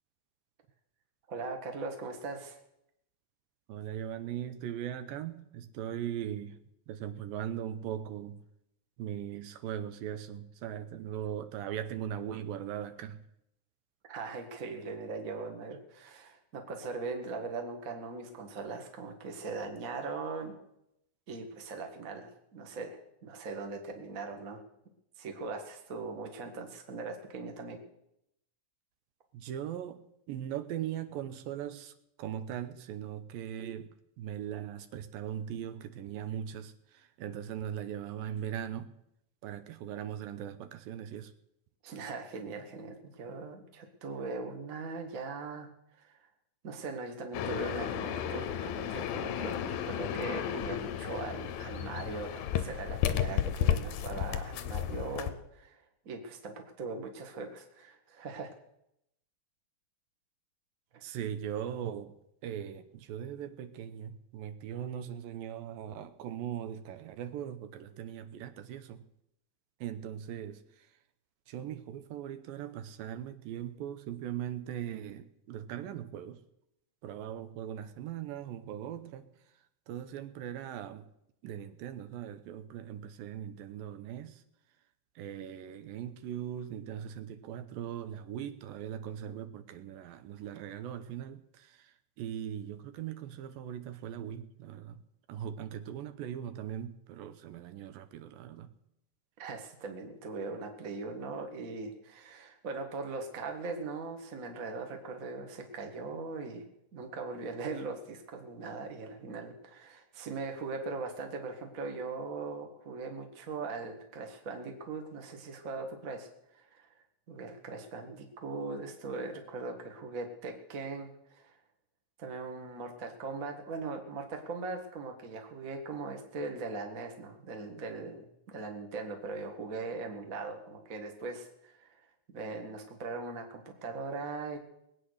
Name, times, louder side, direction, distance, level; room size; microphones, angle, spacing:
voice 1, 1.3-2.6 14.1-20.5 21.3-24.6 25.2-27.8 41.8-45.7 46.0-46.2 46.6-58.5 60.9-61.0 99.4-106.6 106.9-116.9 117.3-121.5 122.2-134.6, right 3 dB, 35° right, 1.3 m, -40 dB
voice 2, 3.7-8.4 9.0-13.2 29.3-31.9 32.2-38.9 39.4-41.3 61.0-69.0 69.8-70.9 71.5-76.4 77.0-79.3 79.9-81.1 81.4-84.4 85.2-95.0 95.3-98.7, right 10 dB, 85° right, 2.6 m, -40 dB
sound 1, 47.3-55.3, left 10 dB, 85° left, 2.6 m, -33 dB
21.0 x 8.9 x 6.5 m
omnidirectional pair, 4.1 m